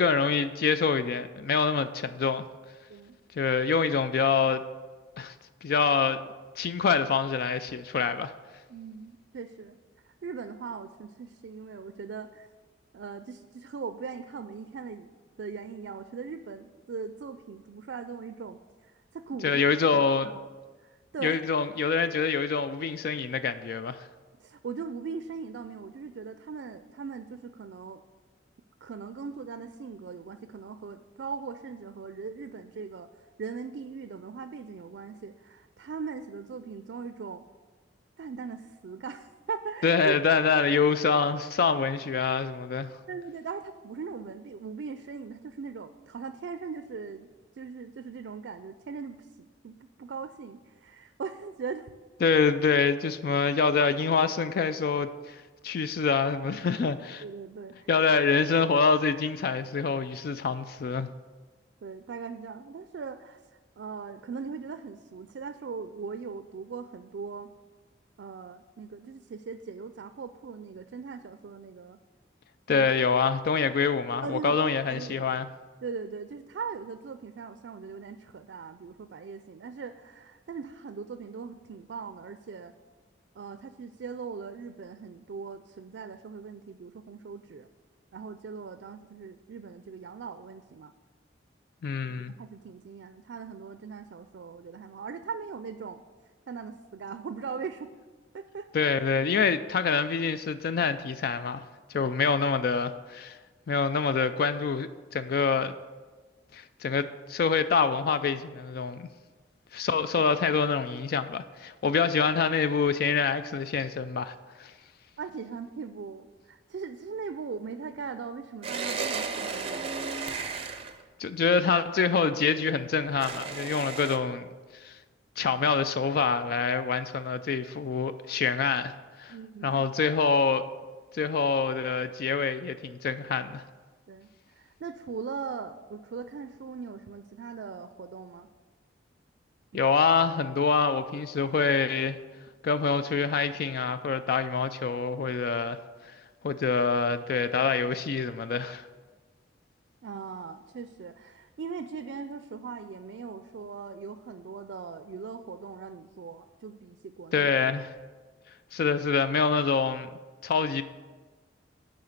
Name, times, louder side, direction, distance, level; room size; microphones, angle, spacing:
voice 1, 0.0-2.4 3.4-4.6 5.2-5.3 5.6-6.2 6.6-8.3 19.4-20.3 21.2-24.1 39.8-42.9 52.2-57.2 57.9-61.1 72.7-75.5 91.8-92.3 98.7-101.6 101.9-103.4 103.7-105.7 106.5-109.1 109.7-114.3 114.6-114.7 121.2-124.5 124.8-125.0 125.4-128.9 129.2-129.3 129.6-130.6 131.1-133.6 139.7-142.2 142.6-145.8 146.1-146.2 146.4-148.8 157.3-157.9 158.7-160.1 160.4-160.8, left 5 dB, 55° left, 0.3 m, -26 dB
voice 2, 8.7-9.8 10.2-12.5 12.9-15.1 15.4-18.6 19.1-19.6 19.9-20.4 20.8-21.4 24.4-28.0 28.8-33.1 33.4-37.4 38.2-40.3 43.1-47.3 47.6-51.9 53.3-53.5 57.2-57.9 61.8-63.4 63.8-67.5 68.2-72.0 72.7-72.9 74.2-75.3 75.8-82.7 83.4-87.7 88.1-90.9 92.1-96.0 96.5-97.9 98.3-98.9 101.9-102.1 110.1-110.3 111.8-112.0 115.2-120.2 129.3-129.9 134.1-138.5 145.1-145.2 150.0-157.5, right 5 dB, 75° right, 0.4 m, -40 dB
sound 1, 118.6-121.0 123.2-124.2, right 4 dB, 35° right, 0.6 m, -34 dB
10.5 x 3.9 x 6.5 m
head